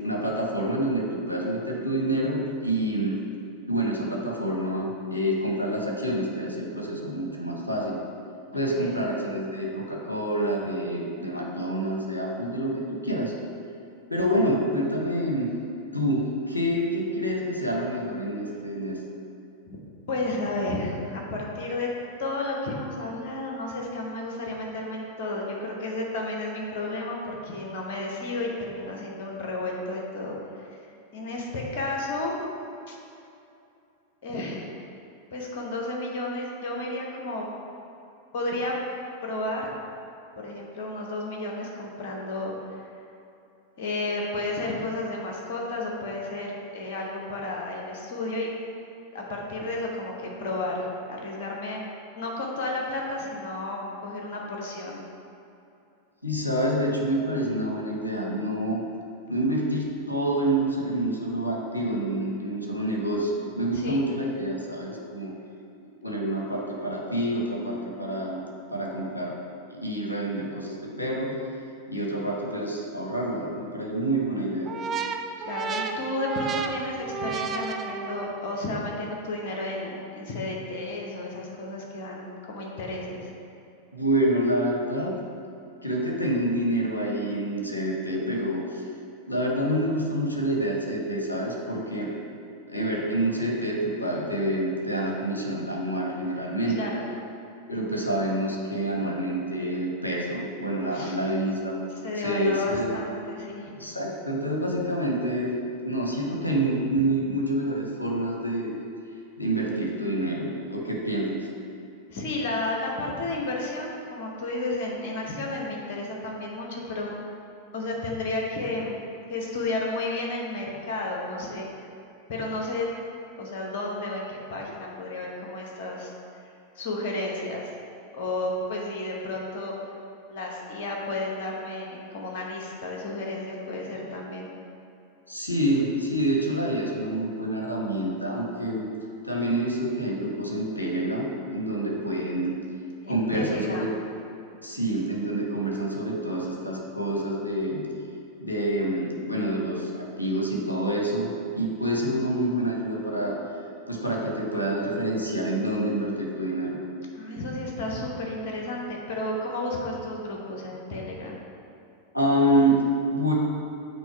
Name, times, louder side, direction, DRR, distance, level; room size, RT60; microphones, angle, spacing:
voice 1, 0.0-3.2 3.7-8.0 8.5-13.3 14.1-15.5 15.9-19.0 56.2-58.8 59.3-65.3 66.0-68.4 68.7-69.3 69.7-71.4 71.9-74.7 83.9-85.2 85.8-88.8 89.3-92.1 92.7-96.8 97.7-101.8 102.2-103.0 103.8-105.5 105.8-108.8 109.4-111.5 135.3-138.8 139.2-142.6 143.1-143.9 144.6-147.9 148.4-153.3 153.9-156.8 162.1-162.8 163.1-163.3, right 1 dB, 85° left, -1 dB, 0.8 m, -27 dB
voice 2, 8.5-9.1 20.1-21.9 22.2-30.8 31.1-32.4 32.9-33.0 34.2-34.7 35.3-37.5 38.3-38.8 39.2-39.7 40.4-42.9 43.8-48.5 49.1-51.8 52.1-55.0 63.7-64.0 75.4-83.3 96.7-97.0 100.9-101.2 102.0-103.7 112.1-117.1 117.7-119.0 119.3-121.7 122.3-122.9 123.4-126.1 126.8-127.8 128.1-129.7 130.3-134.5 143.0-144.0 157.1-161.4, left 2 dB, 55° left, -1 dB, 1.0 m, -32 dB
sound 1, 74.7-78.6, right 5 dB, 25° right, 0.4 m, -32 dB
7.7 x 2.8 x 4.8 m, 2.7 s
figure-of-eight pair, 90°, 0 cm